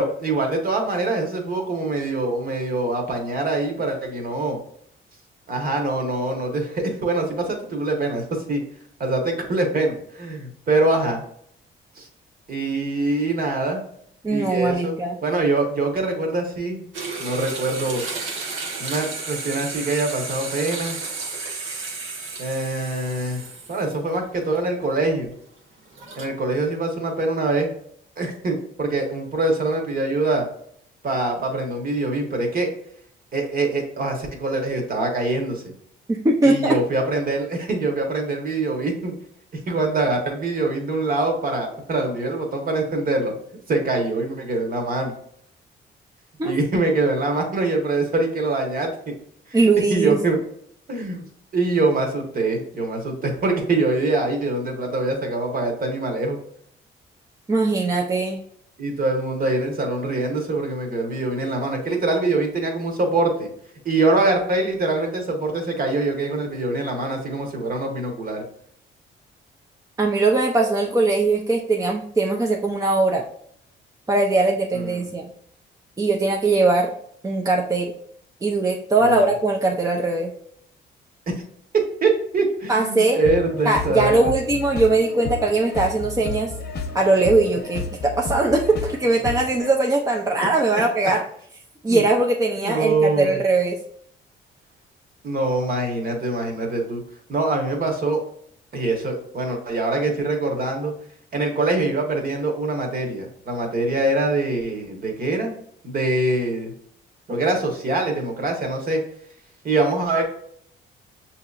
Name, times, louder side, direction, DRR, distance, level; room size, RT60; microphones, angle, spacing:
voice 1, 0.0-4.6 5.5-8.6 9.0-11.2 12.0-12.1 12.5-13.8 14.3-15.0 15.2-16.9 17.2-18.0 18.8-21.0 22.4-25.3 26.2-27.7 28.2-30.5 31.0-32.7 33.3-35.6 36.4-39.1 39.7-43.3 43.7-45.1 46.4-48.9 49.5-49.6 49.9-50.4 50.9-51.3 51.5-56.4 58.8-63.5 63.8-68.4 74.7-75.1 79.0-79.3 81.3-81.4 82.0-84.3 91.9-92.0 92.6-93.4 95.2-97.0 97.3-98.2 98.7-100.9 101.3-105.5 105.8-106.7 107.3-109.0 109.6-110.3, right 2 dB, 45° right, 2 dB, 1.3 m, -24 dB
voice 2, 14.2-15.2 36.1-36.8 46.4-46.5 49.5-50.2 57.5-58.4 70.0-73.2 74.1-75.3 76.0-76.9 77.2-77.9 78.4-80.3 82.7-83.2 83.7-86.5 86.9-91.2 91.8-93.8, right 2 dB, 15° right, 0 dB, 0.6 m, -20 dB
sound 1, 16.9-24.2 24.5-24.6 25.8-26.3, right 4 dB, 80° right, 1.0 m, -32 dB
sound 2, 83.2-89.7, left 4 dB, 55° left, 0.7 m, -32 dB
6.0 x 2.9 x 2.4 m, 0.66 s
cardioid pair, 90°, 20 cm